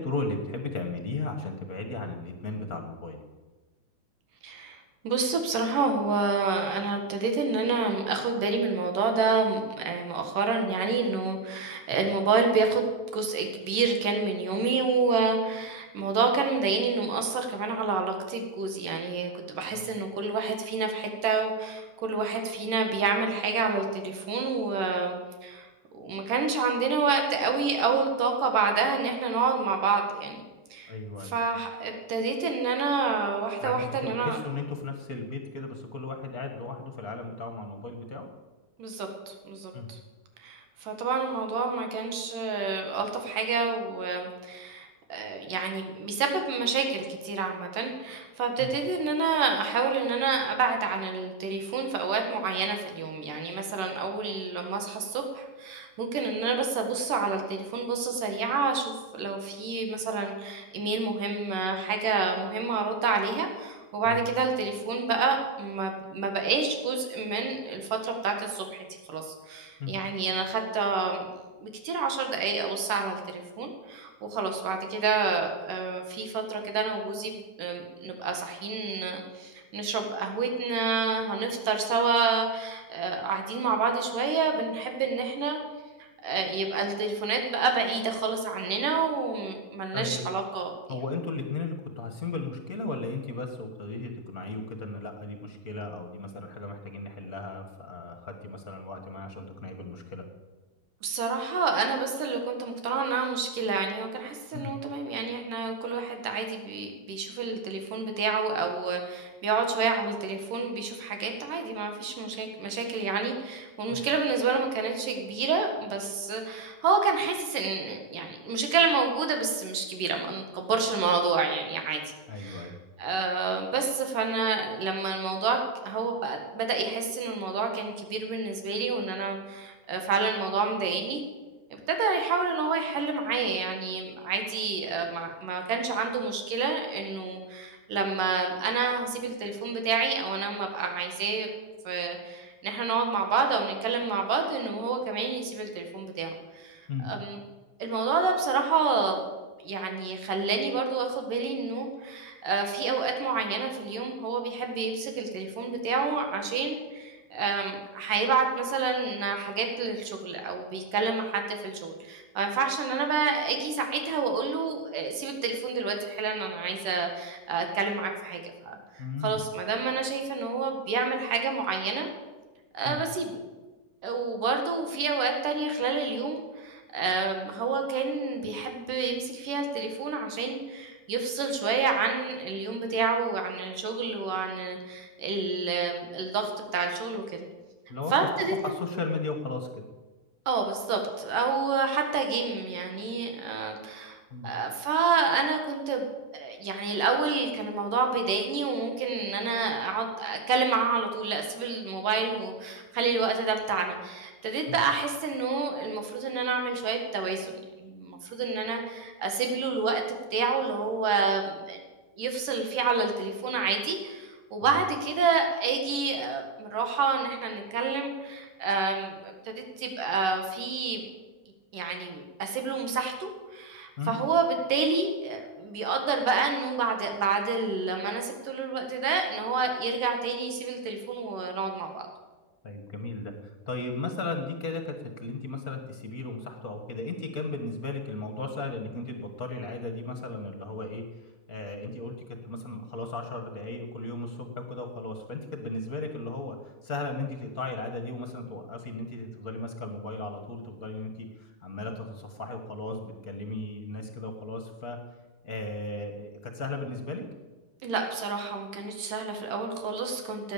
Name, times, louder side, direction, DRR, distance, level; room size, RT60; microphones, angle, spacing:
voice 1, 0.0-3.2 19.7-19.8 30.9-31.3 33.6-38.3 39.7-39.9 48.6-48.7 64.0-64.2 69.8-69.9 89.9-90.2 90.9-100.2 104.5-104.7 113.9-114.0 122.3-122.7 146.9-147.1 169.0-169.4 172.8-173.0 187.9-188.1 188.6-189.8 194.3-194.5 204.7-204.8 214.6-214.8 224.0-224.2 232.6-241.0 241.5-242.1 242.4-255.0 255.4-257.2, left 3 dB, 45° left, 6 dB, 1.3 m, -35 dB
voice 2, 4.4-12.8 13.1-25.2 25.4-25.7 25.9-30.4 30.7-30.9 31.2-34.4 38.8-40.0 40.4-68.8 69.1-71.3 71.6-77.3 77.6-85.6 86.2-91.0 101.0-122.0 122.4-131.2 131.7-141.5 141.9-147.4 147.8-149.2 149.6-172.1 172.7-173.4 174.0-187.5 188.1-188.8 190.5-196.1 196.3-210.0 210.3-211.8 212.2-221.1 221.7-232.0 257.8-260.5, right 4 dB, 90° right, 4 dB, 3.5 m, -29 dB
17.5 x 10.0 x 7.0 m, 1.2 s
omnidirectional pair, 3.6 m